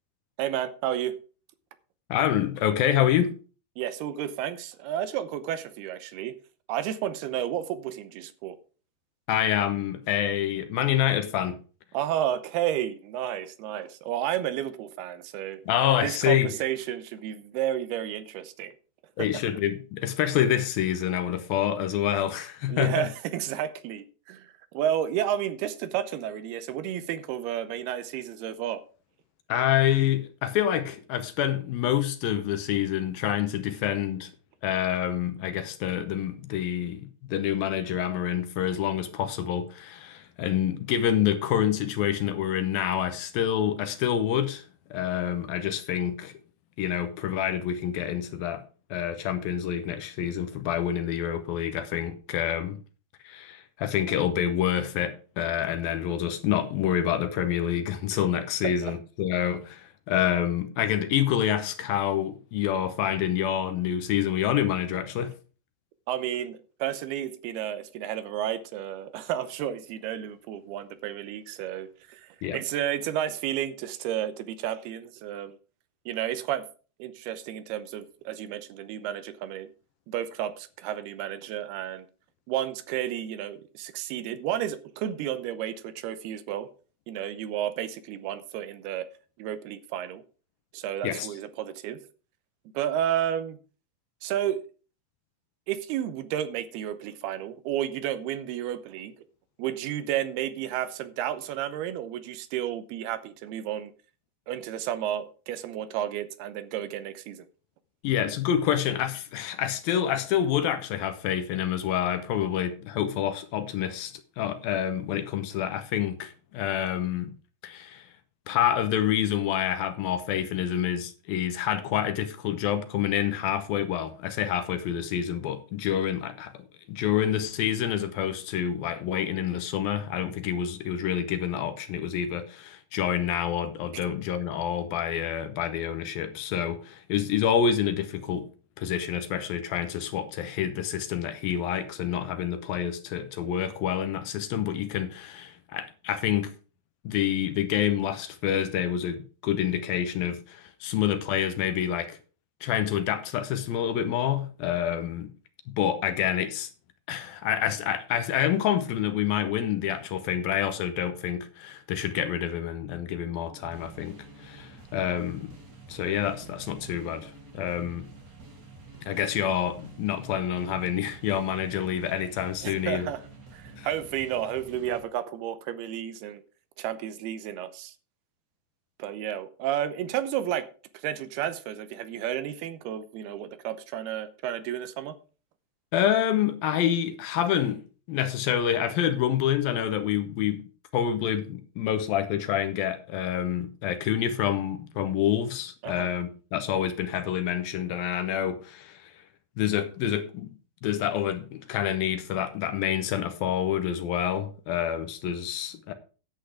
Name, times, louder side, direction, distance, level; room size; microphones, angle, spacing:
voice 1, 0.4-1.1 3.8-6.3 6.7-8.6 11.9-15.6 16.0-18.8 19.2-19.3 22.7-28.8 58.6-58.9 66.1-75.5 76.1-76.7 77.0-79.7 80.1-82.1 82.5-86.7 87.1-89.1 89.4-90.2 90.7-92.0 92.7-93.6 94.2-94.6 95.7-99.1 99.6-103.9 104.5-107.5 172.6-173.3 173.5-176.4 176.8-177.9 179.0-180.7 180.9-185.2 195.8-196.1, right 11 dB, 85° right, 2.8 m, -31 dB
voice 2, 2.1-3.3 9.3-11.6 15.7-16.5 19.2-23.1 29.5-34.3 34.6-44.6 44.9-46.3 46.8-48.6 48.9-52.8 53.2-65.3 72.4-72.6 91.0-91.3 108.0-117.3 117.6-118.1 118.5-138.5 138.8-146.5 147.0-152.2 152.6-155.3 155.7-156.7 157.1-165.5 165.9-168.1 169.0-173.1 173.8-173.9 185.9-187.8 188.1-190.6 190.9-199.1 199.6-200.5 200.8-205.9, left 10 dB, 75° left, 2.6 m, -27 dB
sound 1, 163.5-175.0, right 3 dB, 30° right, 1.8 m, -48 dB
10.5 x 8.2 x 4.9 m
omnidirectional pair, 4.5 m